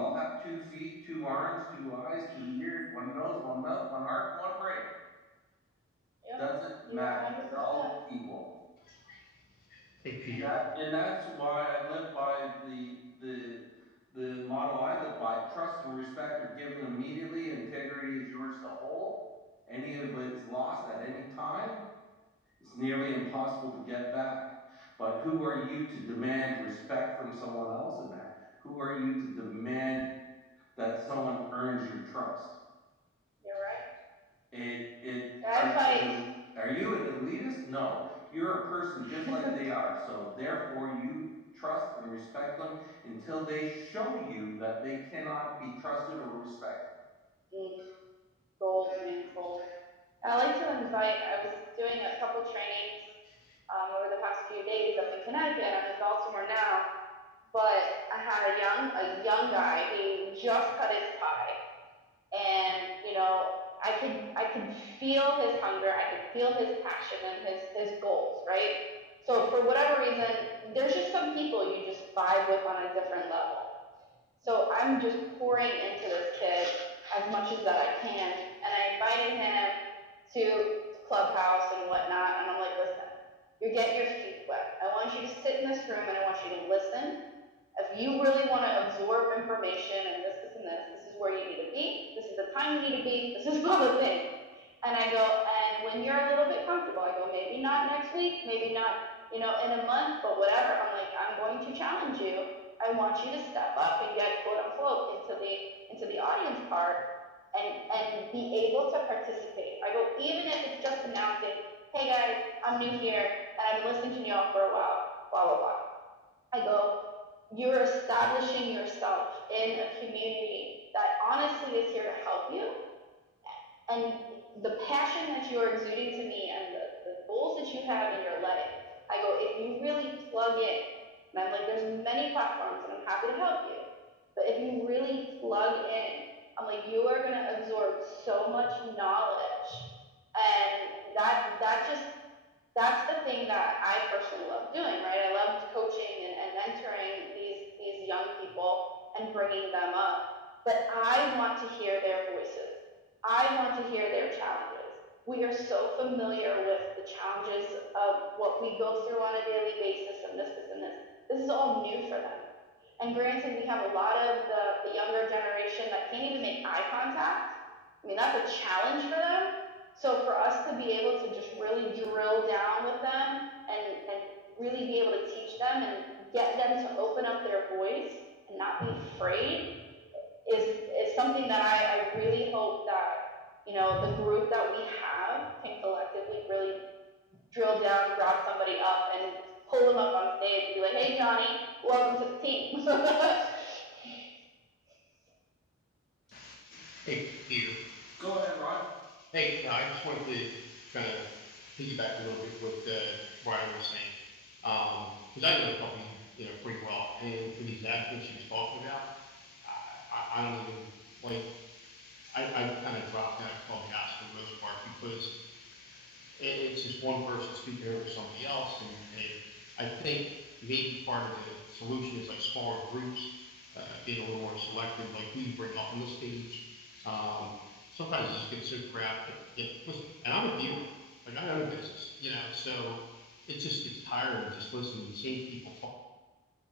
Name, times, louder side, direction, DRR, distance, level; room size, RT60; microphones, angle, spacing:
voice 1, 0.0-4.9 6.4-8.4 10.3-13.6 14.1-19.1 19.7-21.8 22.6-24.4 24.7-28.3 28.6-30.1 30.8-32.5 34.5-35.3 35.5-36.2 36.5-41.3 41.5-46.7 47.8-47.9 48.9-49.0 49.6-49.8 198.2-198.9, equal, 5° left, -10 dB, 1.0 m, -36 dB
voice 2, 6.9-7.9 33.4-33.8 35.4-36.0 39.4-39.5 47.5-47.8 48.6-49.6 50.2-51.5 51.8-53.0 53.7-56.9 57.5-61.6 62.3-63.5 63.8-68.7 69.2-73.7 74.4-79.8 80.3-80.7 81.0-83.1 83.6-87.1 87.7-94.3 94.5-99.0 99.3-102.4 102.8-105.6 105.9-107.0 107.5-111.6 111.9-113.3 113.6-115.0 115.3-115.8 116.5-116.9 117.5-120.7 120.9-122.8 123.4-123.6 123.9-130.8 131.3-133.8 134.4-136.2 136.6-139.9 140.3-142.0 142.8-148.8 149.1-150.2 150.7-152.7 153.2-154.9 155.3-156.8 157.1-160.9 161.3-162.5 163.0-167.4 168.0-169.5 170.0-173.4 173.7-178.1 178.5-183.2 183.7-186.8 187.5-189.4 189.7-191.6 191.8-194.3, equal, 20° right, -1 dB, 0.4 m, -31 dB
voice 3, 8.9-9.2 9.7-10.5 33.5-33.7 196.3-198.3 199.3-235.9, left 2 dB, 45° left, 0 dB, 0.5 m, -37 dB
3.4 x 2.9 x 2.9 m, 1.2 s
head